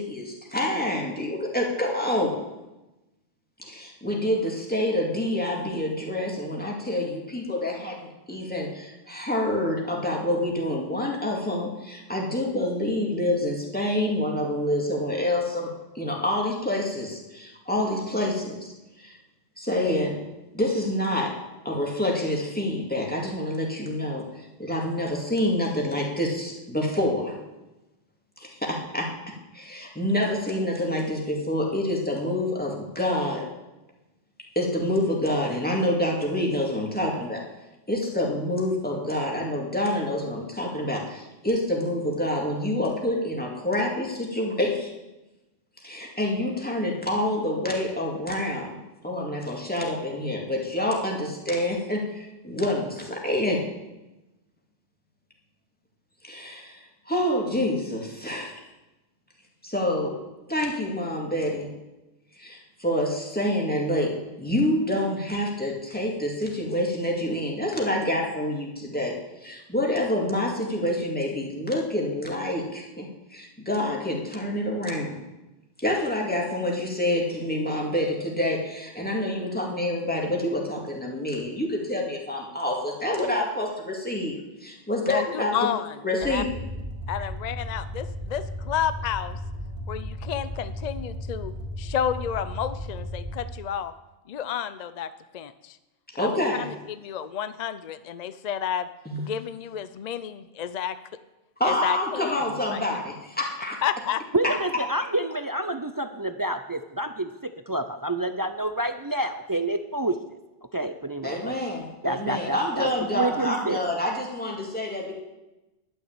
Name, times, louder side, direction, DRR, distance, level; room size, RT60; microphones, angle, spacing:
voice 1, 0.0-2.3 3.6-15.7 15.9-18.7 19.0-19.1 19.6-20.2 20.5-21.4 21.6-27.4 28.4-33.5 34.6-37.4 37.9-44.9 45.8-48.8 49.0-53.6 56.2-58.6 59.6-60.2 60.5-61.7 62.3-75.2 75.8-85.7 86.0-86.5 96.1-96.7 99.1-99.2 101.6-103.8 111.2-115.2, left 1 dB, 10° left, -2 dB, 2.3 m, -27 dB
voice 2, 85.1-86.4 87.1-89.4 89.9-93.9 94.3-95.8 96.2-98.9 99.3-101.0 101.6-102.4 102.7-102.8 103.8-104.2, left 8 dB, 50° left, 13 dB, 0.5 m, -31 dB
sound 1, 86.2-93.5, equal, 70° right, 2.7 m, -35 dB
voice 3, 104.3-110.2 110.7-111.6 112.0-113.8, right 1 dB, 35° right, 9 dB, 0.3 m, -28 dB
11.5 x 6.5 x 8.7 m, 1.0 s
omnidirectional pair, 1.1 m